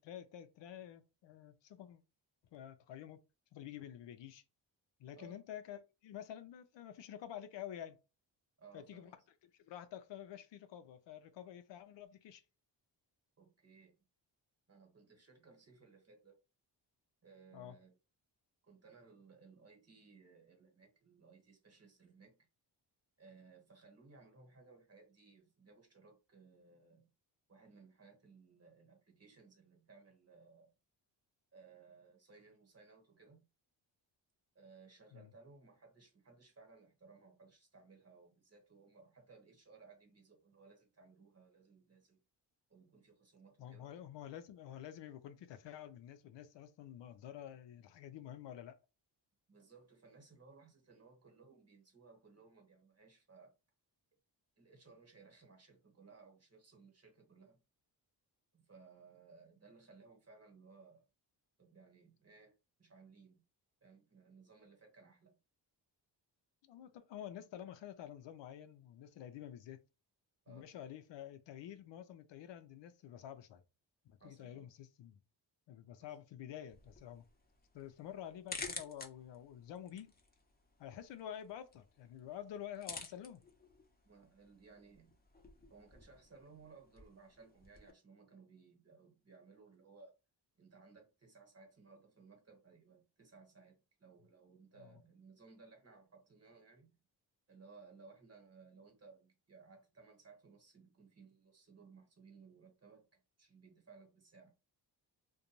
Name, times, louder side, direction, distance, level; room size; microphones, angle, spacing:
voice 1, 0.0-2.0 2.5-3.2 3.5-4.4 5.0-8.0 8.7-9.1 9.6-12.4 17.5-17.8 35.1-35.3 43.6-48.8 66.6-69.8 70.5-73.6 74.1-75.2 75.7-77.2 77.7-80.1 80.8-83.4 94.8-94.9, left 10 dB, 70° left, 0.5 m, -49 dB
voice 2, 8.6-9.2 13.4-14.0 14.7-16.4 17.2-17.9 18.6-22.5 23.2-27.1 27.5-30.7 31.5-33.4 34.5-42.2 42.7-43.9 49.5-53.5 54.6-57.6 58.5-61.0 61.6-62.5 62.8-63.4 63.8-65.4 70.4-70.7 74.2-74.7 84.0-85.1 85.7-90.1 90.5-97.0 97.5-104.5, right 4 dB, 35° right, 1.2 m, -61 dB
Bone Being cracked, 76.7-87.9, left 3 dB, 20° left, 0.7 m, -52 dB
2.5 x 2.2 x 2.9 m
cardioid pair, 65°, 45 cm